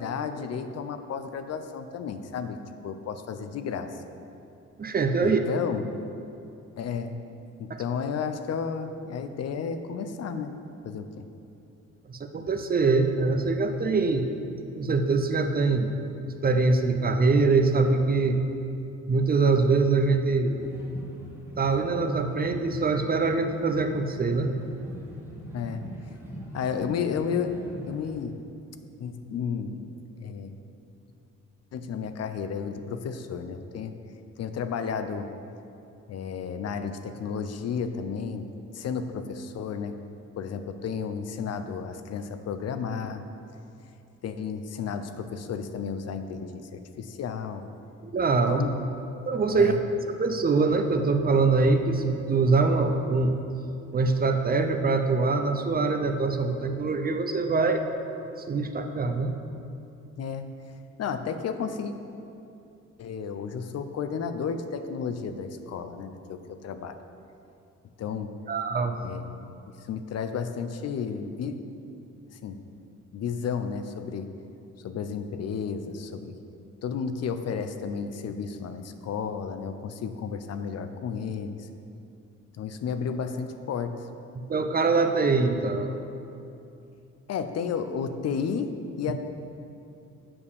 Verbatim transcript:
dá direito a uma pós-graduação também, sabe? Tipo, eu posso fazer de graça. Puxa, então aí. Então, é, então eu acho que eu, a ideia é começar, né? Fazer o quê? Isso acontecer. Você já tem, com certeza você já tem experiência de carreira e sabe que muitas das vezes a gente tá ali na nossa frente e só espera a gente fazer acontecer, né? É. Ah, eu me... Eu me, eu me, me é, na minha carreira, eu de professor, né? Eu tenho, tenho trabalhado é, na área de tecnologia também, sendo professor, né? Por exemplo, eu tenho ensinado as crianças a programar, tenho ensinado os professores também a usar a inteligência artificial. Ah, você já é essa pessoa, né, que eu estou falando aí, que se tu usar uma, um, uma estratégia para atuar na sua área de atuação de tecnologia, você vai se destacar, né? É, não, até que eu consegui. É, hoje eu sou coordenador de tecnologia da escola, né, que é o que eu trabalho. Então, ah. é, isso me traz bastante vi, assim, visão, né, sobre, sobre as empresas, sobre todo mundo que oferece também serviço lá na escola, né, eu consigo conversar melhor com eles. Então isso me abriu bastante portas. É o cara da T I, então. É, tem o, o T I e a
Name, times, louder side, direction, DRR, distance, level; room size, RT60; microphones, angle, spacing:
voice 1, 0.0-4.0 5.2-5.9 6.8-7.2 7.6-10.5 10.8-11.2 25.5-25.8 26.5-28.4 29.0-29.9 30.2-30.5 31.7-33.9 34.4-35.3 36.1-38.5 38.7-39.9 40.4-43.2 44.2-47.6 48.5-48.8 49.6-49.8 60.2-60.6 61.0-61.9 63.0-67.0 68.0-68.4 69.0-69.5 69.9-71.7 72.3-72.6 73.1-74.3 74.8-76.3 76.8-81.7 82.5-84.1 87.3-89.3, left 6 dB, 55° left, 9 dB, 0.6 m, -32 dB
voice 2, 4.8-5.4 12.1-14.3 14.8-16.0 16.2-18.4 19.1-20.6 21.6-24.5 48.0-48.6 49.3-49.7 50.1-53.5 53.9-57.8 58.5-59.4 68.5-69.1 84.5-85.9, right 3 dB, 30° right, 6 dB, 0.6 m, -24 dB
sound 1, 20.5-28.2, equal, 5° right, 1.4 m, -42 dB
7.0 x 5.3 x 6.8 m, 2.7 s
cardioid pair, 90°, 30 cm